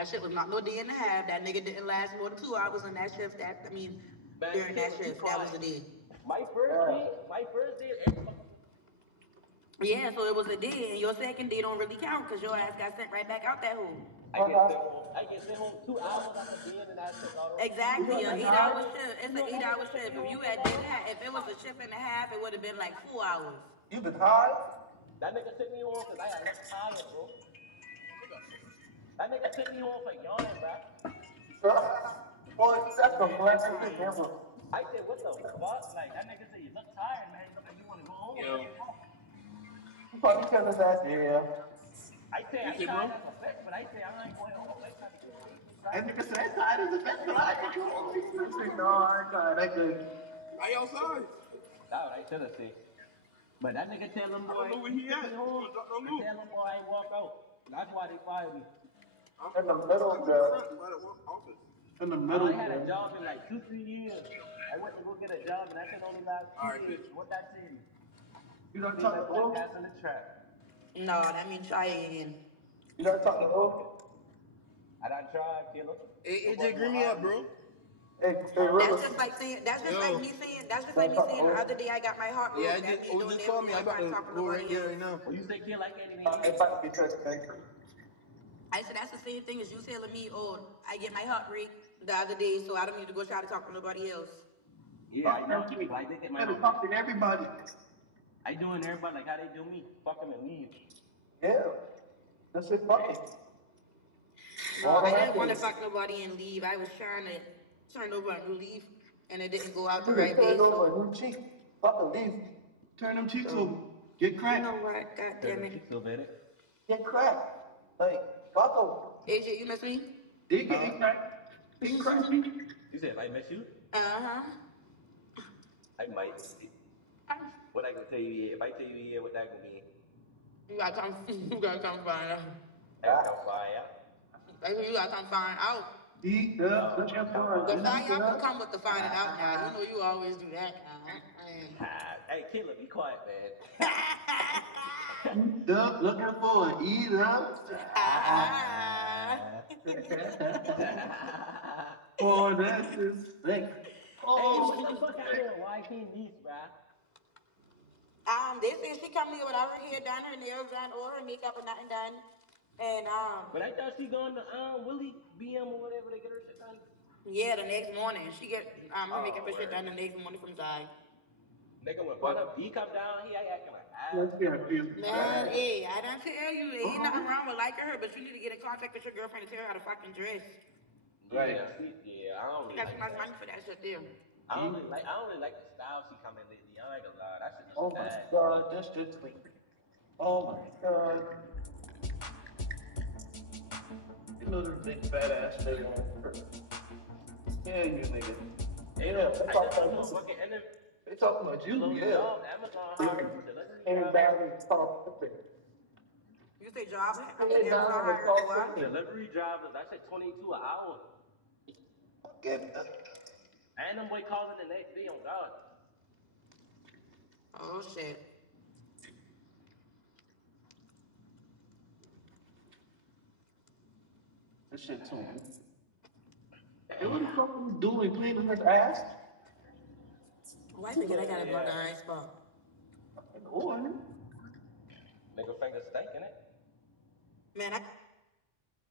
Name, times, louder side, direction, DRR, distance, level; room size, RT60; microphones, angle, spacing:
voice 1, 0.0-4.1 4.5-5.8 9.8-14.0 17.6-23.6 33.2-34.2 39.9-40.2 41.9-42.1 45.2-45.5 45.8-45.9 48.0-48.8 50.5-50.7 51.7-51.8 70.9-72.4 78.8-84.9 88.7-91.7 92.0-94.3 102.9-103.1 104.4-107.4 107.9-108.8 109.3-110.9 113.4-113.8 114.5-115.7 119.3-120.0 121.8-122.3 123.9-124.6 125.4-125.5 126.2-126.3 127.3-127.5 130.7-132.5 134.5-135.9 137.7-141.8 143.7-145.3 147.9-149.4 149.9-150.4 152.2-152.5 152.8-153.0 154.0-155.0 158.2-162.2 162.8-163.6 167.2-170.9 174.9-180.5 182.7-184.1 206.6-208.7 213.0-213.2 217.6-218.2 230.7-232.3 237.5-237.8, left 2 dB, 35° left, 4 dB, 2.6 m, -35 dB
voice 2, 3.6-5.6 6.1-8.2 14.2-17.6 18.0-18.9 19.2-20.8 24.0-24.2 25.0-27.3 27.6-27.7 28.3-30.8 32.4-32.6 34.6-39.8 41.9-46.0 51.9-52.7 53.6-55.6 56.0-57.3 57.7-58.6 61.8-62.0 62.3-64.2 64.7-70.2 70.6-70.7 72.7-72.8 73.2-73.9 74.2-76.0 76.4-77.3 78.6-78.8 85.2-86.5 87.5-88.7 89.8-90.4 94.7-96.7 98.4-100.7 115.4-116.3 120.7-120.9 122.9-123.7 125.3-125.4 126.0-126.7 127.7-129.8 130.1-130.6 132.9-133.9 136.7-138.0 141.6-143.9 145.1-145.4 148.1-149.6 150.8-152.0 154.4-156.7 163.5-166.8 169.1-169.8 171.7-174.7 175.0-175.6 181.2-183.2 184.5-185.5 185.8-188.3 190.5-190.6 191.1-194.8 197.1-197.5 198.5-200.6 201.7-204.1 206.3-206.4 208.8-211.0 213.8-215.5 218.7-218.8 221.3-221.4 224.9-225.4 226.5-227.4 228.4-228.5 229.6-231.8 232.7-233.3 233.9-236.3, left 3 dB, 20° left, 4 dB, 1.5 m, -38 dB
voice 3, 14.4-14.9 16.1-16.2 18.0-18.7 23.9-24.6 31.6-32.2 32.6-34.3 35.4-35.5 40.2-41.5 45.9-50.0 59.5-60.5 62.0-62.9 68.7-69.5 73.0-73.7 78.2-79.0 81.0-81.6 86.2-87.4 95.2-95.9 96.4-97.7 101.4-101.7 102.5-103.2 104.5-105.5 110.0-111.4 111.8-112.3 113.0-113.8 114.2-114.6 116.9-117.4 118.0-118.2 118.5-119.1 120.5-121.2 122.0-122.4 133.0-133.2 136.2-138.4 139.0-139.7 141.1-141.2 145.3-148.5 149.8-151.0 152.2-153.2 153.4-153.7 154.2-154.7 155.2-155.4 172.2-172.4 174.1-175.5 176.8-177.2 181.3-181.6 184.6-184.8 187.8-189.3 190.2-191.2 194.4-196.3 197.7-198.4 199.0-199.9 201.1-202.2 203.0-203.3 203.9-204.9 205.2-205.3 207.4-208.9 212.2-213.2 224.7-225.4 227.0-229.0 231.0-231.1 233.3-234.0, right 2 dB, 70° right, 3 dB, 3.3 m, -28 dB
voice 4, 16.1-16.7 17.1-17.3 19.5-19.6 20.6-21.0 21.3-21.5 27.6-28.6 30.4-30.5 31.0-31.6 32.5-32.6 38.4-38.7 39.4-40.1 42.6-43.1 44.1-44.9 45.3-45.5 47.2-49.0 49.9-51.3 51.6-51.9 54.5-55.3 55.6-56.2 59.4-59.6 60.2-61.5 63.2-63.3 64.1-64.7 65.8-65.9 66.6-67.0 76.2-77.4 79.8-80.2 82.5-85.2, left 4 dB, 70° left, 8 dB, 1.6 m, -36 dB
sound 1, 191.5-200.0, left 1 dB, 85° left, 2.6 m, -40 dB
21.5 x 20.5 x 9.5 m, 0.97 s
omnidirectional pair, 1.2 m